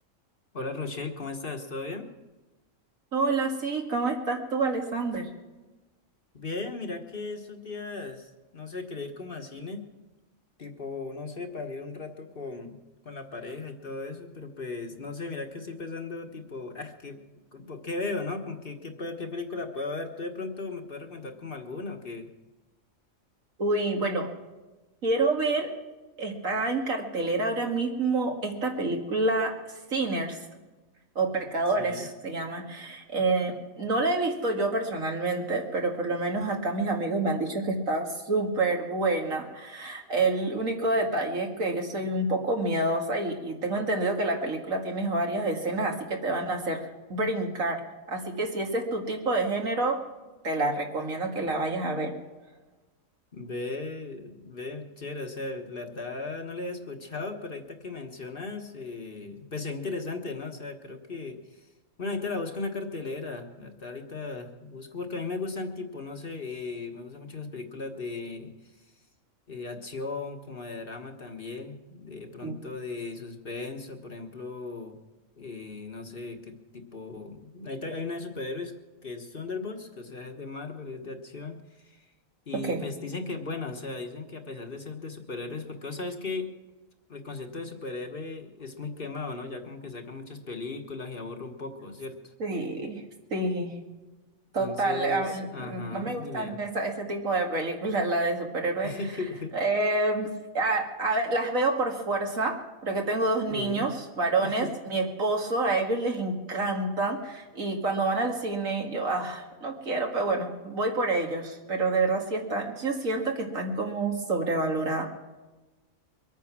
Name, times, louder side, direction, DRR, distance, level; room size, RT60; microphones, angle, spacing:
voice 1, 0.5-2.1 6.3-9.8 10.6-12.8 13.0-17.2 17.5-22.3 31.8-32.1 53.3-61.7 62.0-68.5 69.5-75.0 75.4-78.7 79.0-82.1 82.5-86.5 87.1-92.3 94.6-96.6 98.8-99.6 103.5-103.9 104.4-104.7, left 3 dB, 40° left, 5 dB, 1.5 m, -37 dB
voice 2, 3.1-5.3 23.6-24.3 25.0-25.7 26.2-29.6 29.9-30.4 31.2-46.8 47.1-47.8 48.1-50.0 50.4-52.1 72.4-72.5 82.5-82.8 92.4-93.0 93.3-93.7 94.5-98.9 99.5-115.1, right 2 dB, 75° right, 2 dB, 2.5 m, -28 dB
23.5 x 9.3 x 6.1 m, 1.1 s
omnidirectional pair, 1.4 m